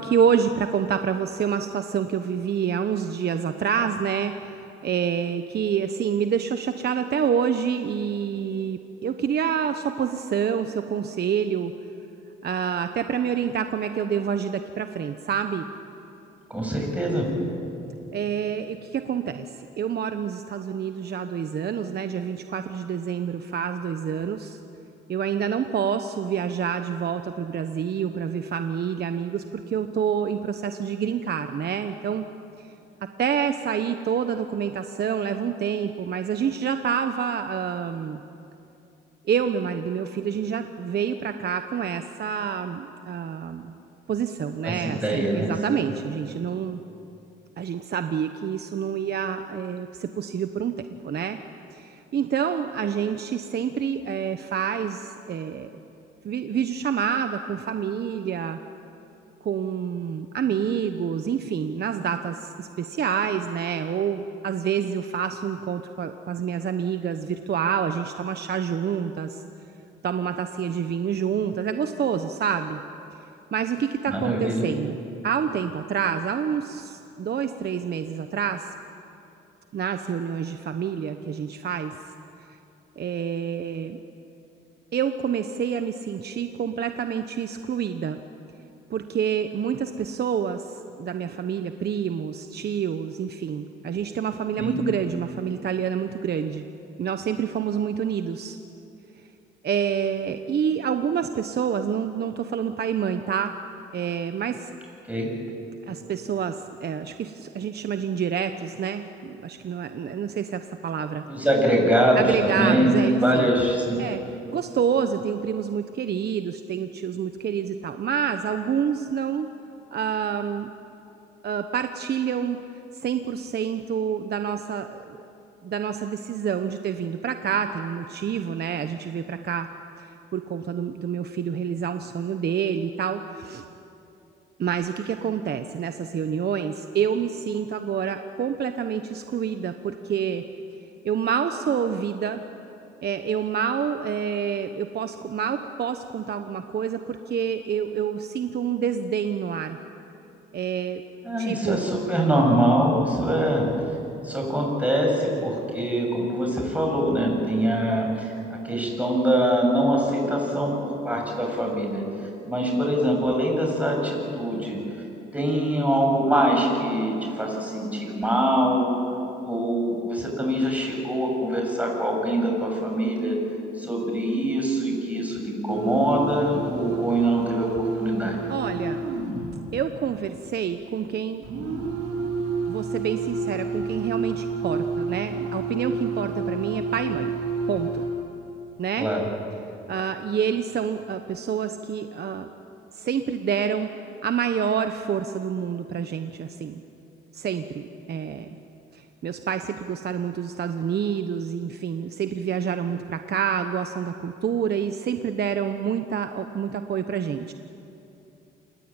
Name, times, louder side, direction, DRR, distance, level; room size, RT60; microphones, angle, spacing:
voice 1, 0.0-11.7 12.4-15.7 18.1-24.6 25.1-32.2 32.6-32.7 33.0-38.2 39.2-43.7 44.1-46.8 47.6-51.4 51.7-55.7 56.2-58.6 59.4-69.4 70.0-72.8 73.5-75.0 75.2-78.7 79.7-82.0 82.5-82.6 83.0-84.0 84.9-88.2 88.9-96.6 97.0-98.6 99.6-103.5 103.9-104.7 105.9-111.2 112.1-113.5 114.0-119.5 119.9-120.7 121.4-122.6 122.9-125.2 125.6-129.7 130.0-130.1 130.3-133.7 134.6-140.5 141.0-142.4 143.0-149.8 150.5-151.0 151.4-151.8 178.5-179.0 179.7-181.4 182.7-187.4 187.7-188.0 188.8-189.1 189.9-192.5 192.9-193.9 194.2-196.8 197.3-198.5 198.9-207.5, right 8 dB, 55° right, 8 dB, 1.1 m, -27 dB
voice 2, 16.5-17.3 44.6-45.5 74.1-74.6 94.6-94.8 105.1-105.3 111.3-114.0 151.2-153.7 154.2-162.0 162.4-164.8 165.3-168.9 169.4-173.4 173.8-177.7 177.9-178.5 189.0-189.2, right 1 dB, 5° right, 0 dB, 7.6 m, -23 dB
sound 1, 175.7-179.6 181.4-188.1, right 4 dB, 90° right, 6.9 m, -29 dB
28.5 x 20.5 x 8.9 m, 2.8 s
cardioid pair, 90°, 20 cm